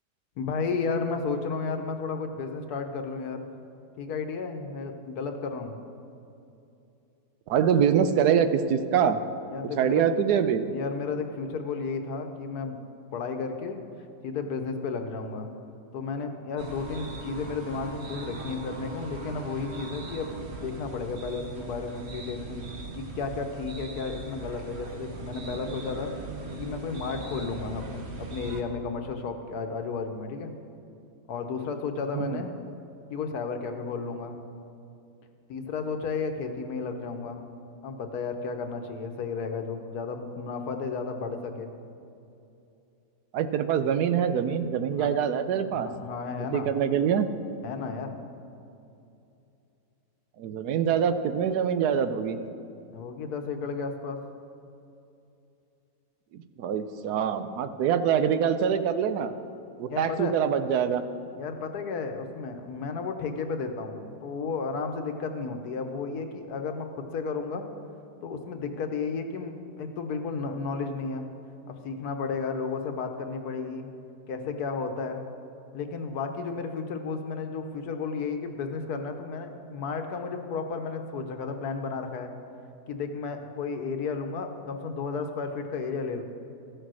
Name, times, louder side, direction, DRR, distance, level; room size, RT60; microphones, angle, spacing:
voice 1, 0.4-3.5 4.0-5.7 9.5-10.0 10.7-12.8 13.1-13.8 14.2-15.5 15.9-22.6 22.9-26.1 26.6-30.5 31.3-32.5 33.1-34.4 35.5-37.4 37.8-41.7 44.9-45.1 45.7-46.7 47.6-48.2 52.9-54.2 59.9-60.3 61.4-67.7 68.2-71.3 71.7-73.9 74.3-75.2 75.7-82.3 82.9-86.2, left 4 dB, 75° left, 6 dB, 1.4 m, -33 dB
voice 2, 7.5-9.2 9.8-10.7 32.1-32.4 43.3-45.9 46.5-47.3 50.4-52.4 56.3-59.4 59.8-61.0, right 8 dB, 80° right, 11 dB, 1.2 m, -25 dB
sound 1, 16.6-28.6, right 3 dB, 50° right, 1.0 m, -39 dB
14.0 x 6.7 x 6.2 m, 2.7 s
omnidirectional pair, 1.7 m